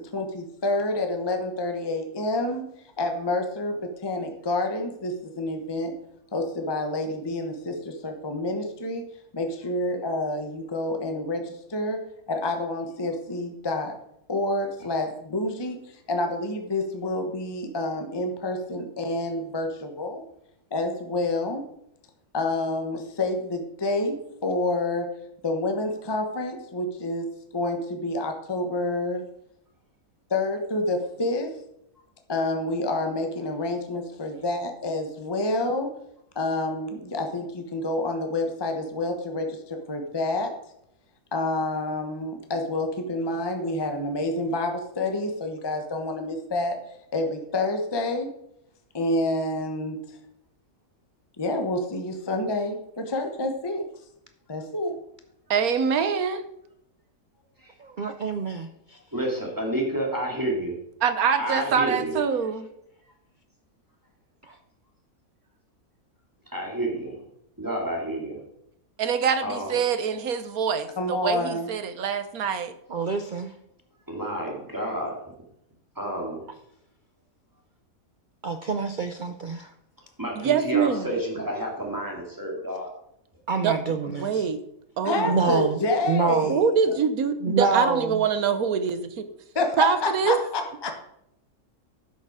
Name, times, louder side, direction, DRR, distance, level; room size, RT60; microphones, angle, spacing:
voice 1, 0.1-2.6 3.0-5.9 6.3-9.0 9.3-12.0 12.3-13.9 14.3-15.8 16.1-20.2 20.7-21.6 22.3-24.1 24.4-25.1 25.4-27.3 27.5-29.2 30.3-31.5 32.3-35.9 36.3-40.5 41.3-46.8 47.1-48.3 48.9-50.0 51.4-53.8 54.5-55.0 71.0-71.7 85.0-87.0 89.6-90.9, left 2 dB, 20° left, 4 dB, 1.0 m, -28 dB
voice 2, 55.5-56.4 61.0-62.7 69.0-72.7 80.4-81.1 83.6-83.8 84.1-84.6 85.0-85.5 86.5-89.0 89.8-90.4, right 6 dB, 75° right, 11 dB, 1.4 m, -24 dB
voice 3, 57.8-59.0 64.4-64.6 72.9-73.5 78.4-79.7 83.5-84.5 85.2-85.8 86.1-86.5 87.4-88.2, right 4 dB, 50° right, 7 dB, 0.6 m, -26 dB
voice 4, 59.1-60.8 61.4-62.2 66.5-67.2 67.6-68.4 69.4-69.8 74.1-75.3 76.0-76.4 80.2-82.9, right 1 dB, 15° right, -1 dB, 2.5 m, -30 dB
11.5 x 6.6 x 4.9 m, 0.78 s
omnidirectional pair, 1.5 m